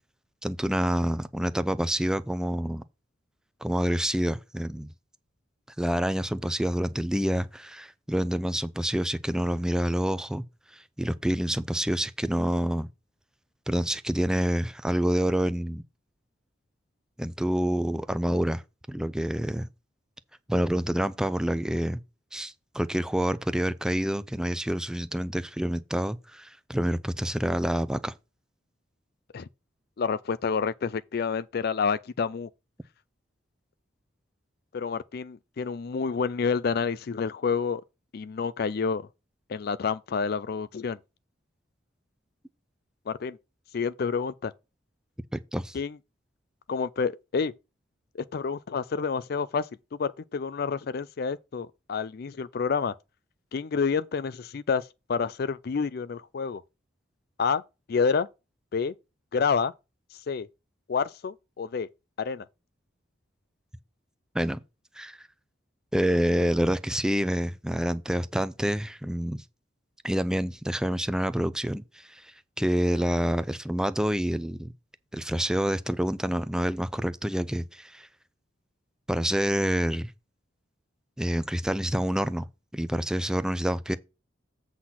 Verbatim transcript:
tanto una, una etapa pasiva como, como agresiva. Em, las arañas son pasivas durante el día, los Enderman son pasivos si es que no los miras a los ojos, y los Piglins son pasivos si es que no, perdón, si es que tienes algo de oro en, en tu armadura. Por lo que, bueno, pregunta trampa por la que cualquier jugador podría haber caído que no haya sido lo suficientemente experimentado, pero mi respuesta será la vaca. La respuesta correcta efectivamente era la vaquita Mu. Pero Martín tiene un muy buen nivel de análisis del juego y no cayó en la trampa de la producción. Martín, siguiente pregunta. Perfecto. ¿Quién, como empe- Ey, esta pregunta va a ser demasiado fácil. Tú partiste con una referencia a esto al inicio del programa. ¿Qué ingrediente necesitas para hacer vidrio en el juego? A, piedra, B, grava, C, cuarzo o D, arena. Bueno, eh, la verdad es que sí, me, me adelanté bastante. mm, Y también déjame mencionar a la producción que la- el formato y el, el fraseo de esta pregunta no, no es el más correcto, ya que para hacer eh, un cristal necesitamos un horno y para hacer ese horno necesitamos pie.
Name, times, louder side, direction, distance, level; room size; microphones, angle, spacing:
voice 1, 0.4-2.8 3.6-4.9 5.8-10.4 10.7-12.9 13.7-15.8 17.2-18.6 18.9-19.7 20.5-22.0 22.3-28.1 45.3-45.8 64.3-64.6 65.0-65.2 65.9-69.4 70.0-74.7 75.1-78.1 79.1-80.1 81.2-82.5 82.7-84.0, equal, 5° right, 0.4 m, -27 dB
voice 2, 30.0-32.5 34.7-37.8 38.1-39.1 39.5-41.0 43.1-43.4 43.7-44.5 45.7-46.0 46.7-47.5 48.1-49.7 50.0-52.9 53.5-56.6 57.4-57.6 57.9-58.3 58.7-58.9 59.3-59.7 60.3-60.5 60.9-61.9 62.2-62.4, left 5 dB, 55° left, 0.4 m, -28 dB
7.8 x 4.1 x 5.7 m
head